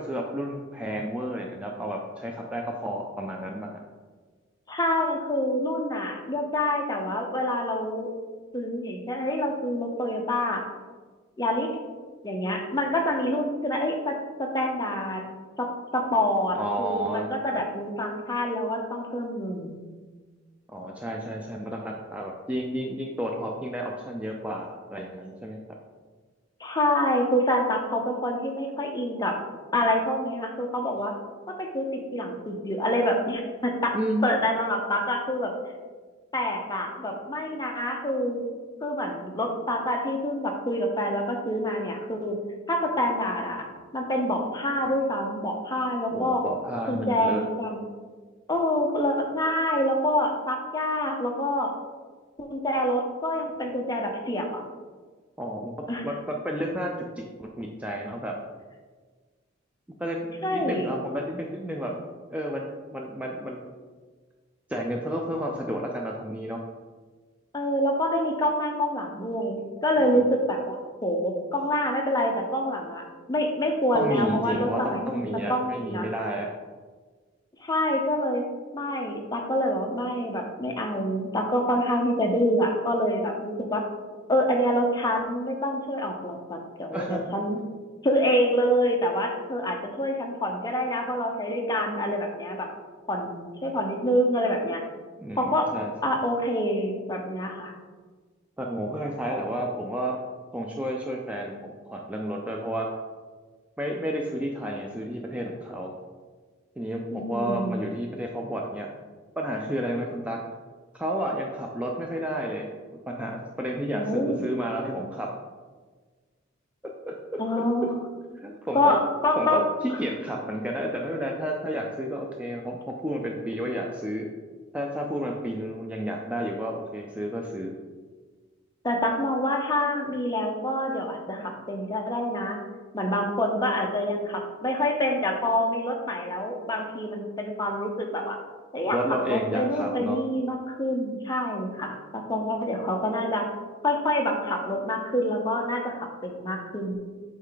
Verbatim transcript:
คือแบบรุ่นแพงเวอร์เลยนะครับเอาแบบใช้ขับได้ก็พอประมาณนั้นมาใช่คือรุ่นน่ะเลือกได้แต่ว่าเวลาเราซื้ออย่างเช่นเฮ้ยเราซื้อรถโตโยต้ายาริสอย่างเงี้ยมันก็จะมีรุ่นใช่ไหมเอ้ยสสแตนดาร์ดสสปอร์ตอ๋อคือมันก็จะแบบมีฟังก์ชันแล้วก็ต้องเพิ่มเงินอ๋อใช่ใช่ใช่มันต้องการเอาแบบยิ่งยิ่งยิ่งตัวท็อปยิ่งได้ออปชั่นเยอะกว่าอะไรอย่างนั้นใช่ไหมครับใช่คือแฟนตั๊กเขาเป็นคนที่ไม่ค่อยอินกับอะไรพวกนี้นะคือเขาบอกว่าก็ไปซื้อติดทีหลังสิหรืออะไรแบบเนี้ยตั๊กอืมเปิดใจสำหรับตั๊กอะคือแบบแปลกอะแบบไม่นะคือคือเหมือนรถตั๊กอะที่เพิ่งแบบคุยกับแฟนแล้วก็ซื้อมาเนี่ยคือถ้าสแตนดาร์ดอะมันเป็นเบาะผ้าด้วยซ้ำเบาะผ้าแล้วโอ้ก็บอกผ้ากุญแจมันเลอะมีความเออเลอะง่ายแล้วก็ซักยากแล้วก็กุญแจรถก็ยังเป็นกุญแจแบบเสียบอะ อ๋อมันมันมันเป็นเรื่องน่าจุกจิกหงุดหงิดใจเนาะแบบ ก็เลยใช่นิดนึงครับผมก็นิดนึงนิดนึงแบบเออมันมันมันมันจ่ายเงินเพื่อเพิ่มความสะดวกแล้วกันนะตรงนี้เนาะเออแล้วก็ไม่มีกล้องหน้ากล้องหลังด้วยก็เลยรู้สึกแบบว่าโหกล้องหน้าไม่เป็นไรแต่กล้องหลังอะไม่ไม่ควต้องมีรแล้วเพราะว่าจริงๆว่าต้องรถสมัยต้องมีนี้มันต้องอ่ะไม่มีมีนะไม่ได้อ่ะใช่ก็เลยไม่ตั๊กก็เลยบอกว่าไม่แบบไม่เอาตั๊กก็ค่อนข้างที่จะดื้ออะก็เลยแบบรู้สึกว่าเอออันเนี้ยรถฉันไม่ต้องช่วยออกหรอกแบบเดี๋ยวเดี๋ยวฉันซื้อเองเลยแต่ว่าเธออาจจะช่วยฉันผ่อนก็ได้นะเพราะเราใช้ด้วยกันอะไรแบบเนี้ยแบบผ่อนช่วยผ่อนนิดนึงอะไรแบบเนี้ยอืมเขาก็ใช่ใช่อ่ะโอเคแบบเนี้ยค่ะ แต่ผมก็คล้ายๆแต่ว่าผมว่าคงช่วยช่วยแฟนผมผ่อนเรื่องรถด้วยเพราะว่าไม่ไม่ได้ซื้อที่ไทยไงซื้อที่ประเทศของเขาทีนี้อืผมว่ามาอยู่ที่มประเทศเขาบ่อยเนี้ยปัญหาคืออะไรไหมคุณตั๊กเขาอ่ะยังขับรถไม่ค่อยได้เลยปัญหาประเด็นที่อยากซื้โอ้อคือซื้อมาแล้วให้ผมขับ อ๋อก็ผมก็ก็ก็ผมก็ขี้เกียจขับเหมือนกันนะแต่ไม่เป็นไรถ้าถ้าอยากซื้อก็โอเคเขาเขาพูดมาเป็นปีว่าอยากซื้อถ้าถ้าพูดมาปีนึงยังอยากได้อยู่ก็โอเคซื้อก็ซื้อแต่ตักมองว่าถ้ามีแล้วก็เดี๋ยวอาจจะขับเป็นก็ได้นะเหมือนบางคนก็อาจจะยังขับไม่ค่อยเป็นแต่พอมีรถใหม่แล้วบางทีมันเป็นความรู้สึกแบบว่าเฮ้ยอยากขับรถแล้วเราเองอยากไปนู่นไปนี่ขับเนาะมากขึ้นใช่ค่ะตักมองว่าเดี๋ยวเขาก็น่าจะค่อยๆแบบขับรถมากขึ้นแล้วก็น่าจะขับเป็นมากขึ้น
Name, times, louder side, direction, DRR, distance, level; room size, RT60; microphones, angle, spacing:
voice 1, 0.0-3.7 16.5-17.3 20.7-25.6 33.9-34.2 46.1-47.4 55.4-55.7 56.0-56.2 56.4-56.9 57.4-58.3 60.0-62.0 62.3-63.6 64.7-66.6 70.1-70.3 73.9-76.5 86.9-87.2 95.2-95.9 98.6-100.1 100.5-102.9 103.8-105.9 106.8-108.9 109.4-110.4 110.9-112.7 113.1-115.3 117.1-117.9 118.4-119.0 119.4-124.3 124.7-127.7 138.9-140.2, equal, 5° right, -1 dB, 0.4 m, -31 dB
voice 2, 4.7-8.1 8.5-10.6 11.4-11.7 12.2-15.2 15.6-15.7 15.9-19.8 26.6-29.4 29.7-31.1 31.6-34.0 34.2-35.5 36.3-38.4 38.8-42.4 42.7-43.7 43.9-46.4 46.9-47.8 48.5-51.7 52.4-54.6 55.9-56.0 60.4-60.9 67.5-76.1 77.6-78.4 78.7-83.8 84.3-87.6 88.0-92.7 93.1-94.8 95.4-95.7 96.0-97.7 107.1-107.8 113.9-114.4 117.4-118.0 118.7-119.6 128.8-132.6 132.9-138.4 138.7-139.0 139.3-143.5 143.8-147.0, left 1 dB, 20° left, 2 dB, 0.7 m, -26 dB
8.0 x 3.3 x 3.8 m, 1.4 s
head